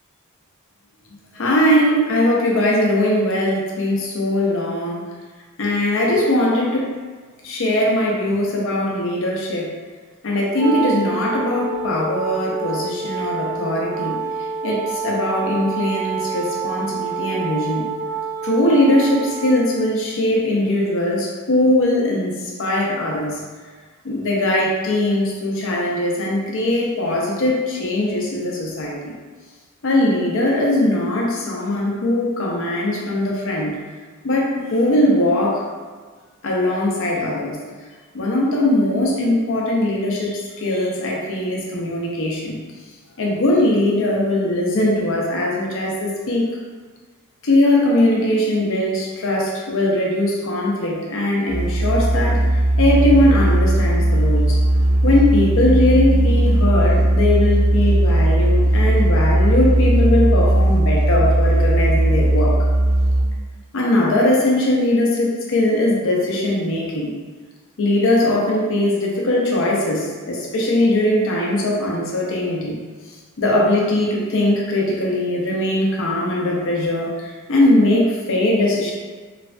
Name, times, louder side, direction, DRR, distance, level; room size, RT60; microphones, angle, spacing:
voice 1, 1.3-5.0 5.6-6.9 7.4-9.7 10.2-14.2 14.6-17.9 18.4-23.4 24.0-29.1 29.8-33.8 34.2-35.7 36.4-37.6 38.1-42.6 43.2-46.5 47.4-52.4 52.8-54.6 55.0-62.6 63.7-67.1 67.8-72.8 73.4-78.9, left 1 dB, 65° left, -2 dB, 0.6 m, -20 dB
Wind instrument woodwind instrument, 10.5-19.7, right 5 dB, 75° right, 0.9 m, -28 dB
Musical instrument, 51.5-63.5, right 1 dB, 35° right, 0.4 m, -17 dB
3.1 x 2.2 x 2.5 m, 1.4 s
head